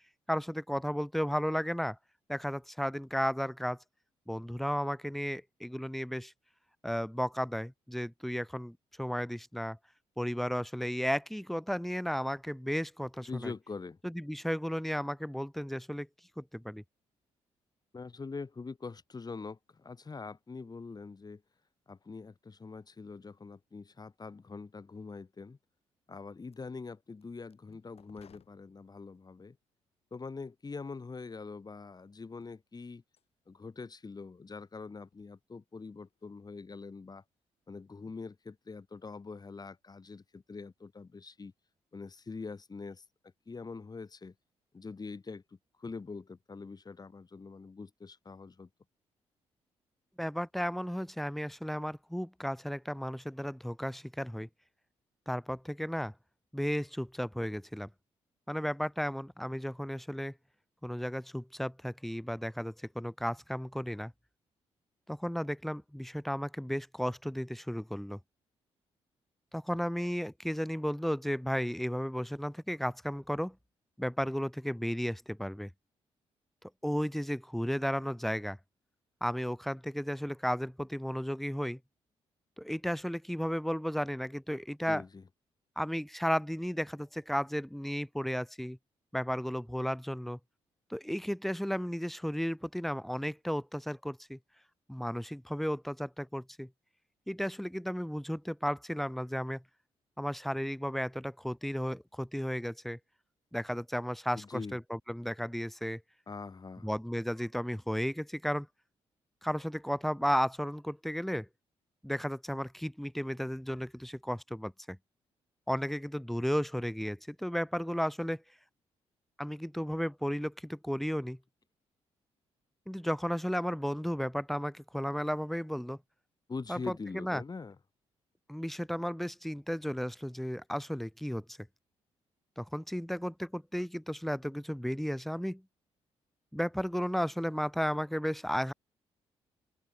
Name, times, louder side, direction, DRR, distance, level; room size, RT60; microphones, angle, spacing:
voice 1, 0.3-2.0 2.3-3.8 4.3-6.3 6.8-9.8 10.2-13.5 14.0-16.1 16.4-16.8 50.2-54.5 55.3-56.1 56.5-57.9 58.5-60.3 60.8-64.1 65.1-68.2 69.5-73.6 74.0-75.7 76.8-78.6 79.2-81.8 82.6-85.0 85.8-88.8 89.1-90.4 90.9-94.4 94.9-96.7 97.3-99.6 100.2-103.0 103.5-106.0 106.8-108.7 109.4-111.5 112.0-115.0 115.7-118.4 119.4-121.4 122.9-126.0 126.7-127.4 128.5-131.6 132.6-135.6 136.5-138.7, equal, ahead, 0.5 m, -34 dB
voice 2, 13.3-14.0 17.9-21.4 21.9-25.6 26.1-29.6 30.1-33.0 33.5-37.2 37.7-41.5 41.9-43.1 43.5-44.3 44.7-48.7 84.8-85.3 104.3-104.8 106.3-106.9 126.5-127.8, left 4 dB, 35° left, 4.0 m, -44 dB
sound 1, 26.4-29.4 30.1-30.9 31.3-32.0 32.3-32.6 33.1-33.3 33.9-34.0 34.9-35.3 35.6-36.3, left 8 dB, 60° left, 5.1 m, -65 dB
open air
supercardioid pair, 65°, 12 cm